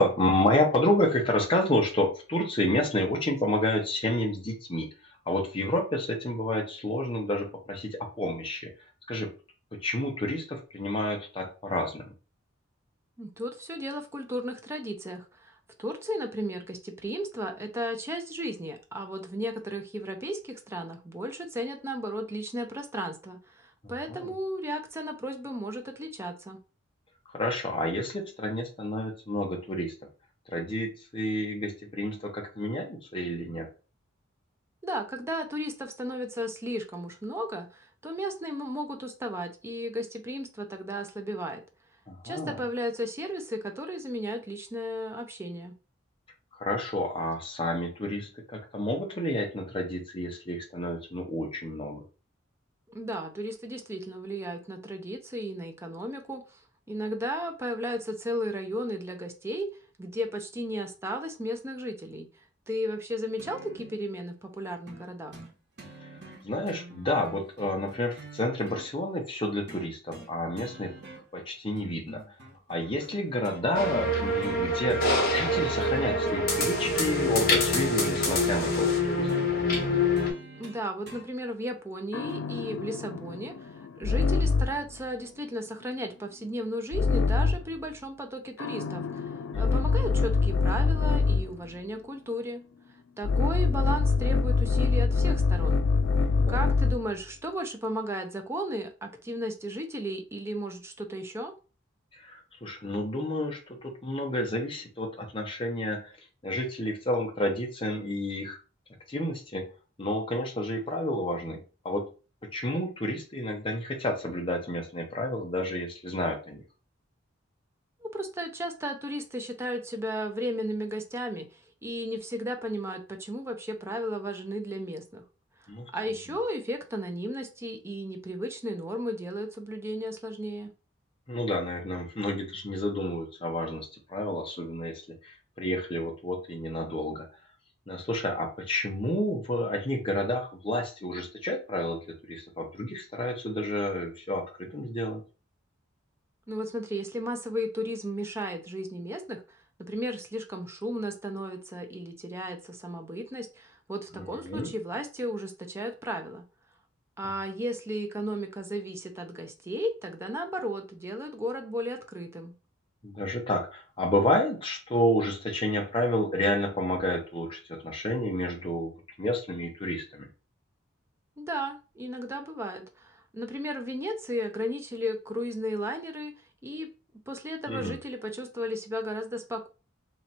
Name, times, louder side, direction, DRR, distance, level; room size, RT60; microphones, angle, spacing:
voice 1, 0.0-4.9 5.3-8.7 9.1-9.3 9.8-12.0 24.1-24.3 27.3-29.9 30.5-33.7 42.1-42.6 46.5-52.0 66.4-70.9 71.3-72.2 72.7-75.0 75.3-79.3 89.5-89.6 96.2-96.6 102.2-106.1 106.4-108.6 109.1-109.6 110.0-112.0 112.5-116.6 125.7-125.9 131.3-134.9 135.2-137.3 137.9-145.2 154.1-154.7 163.0-168.9 169.2-170.3 177.7-178.0, left 1 dB, 25° left, 2 dB, 0.9 m, -30 dB
voice 2, 13.2-26.6 34.8-41.6 42.2-45.7 52.9-56.6 56.9-59.7 60.0-62.3 62.7-65.4 80.6-92.6 93.2-95.8 96.5-101.5 118.0-125.2 125.9-130.7 146.5-156.4 157.2-162.5 171.4-176.3 176.6-176.9 177.3-179.7, equal, 15° right, 4 dB, 0.6 m, -34 dB
sound 1, 63.4-64.0 64.9-65.0 65.3-65.5 65.8-68.9 69.7-70.3 70.6-71.4 71.8-73.6 74.4-74.6 74.9-75.1 75.3-76.0 76.2-78.4 79.3-81.3 82.3-82.4, right 2 dB, 60° right, 1.3 m, -46 dB
sound 2, 73.7-80.3, left 2 dB, 50° left, 1.3 m, -26 dB
sound 3, 82.1-84.9 86.9-87.7 88.6-91.6 93.2-97.1, left 4 dB, 85° left, 0.4 m, -25 dB
3.1 x 2.9 x 4.2 m, 0.34 s
head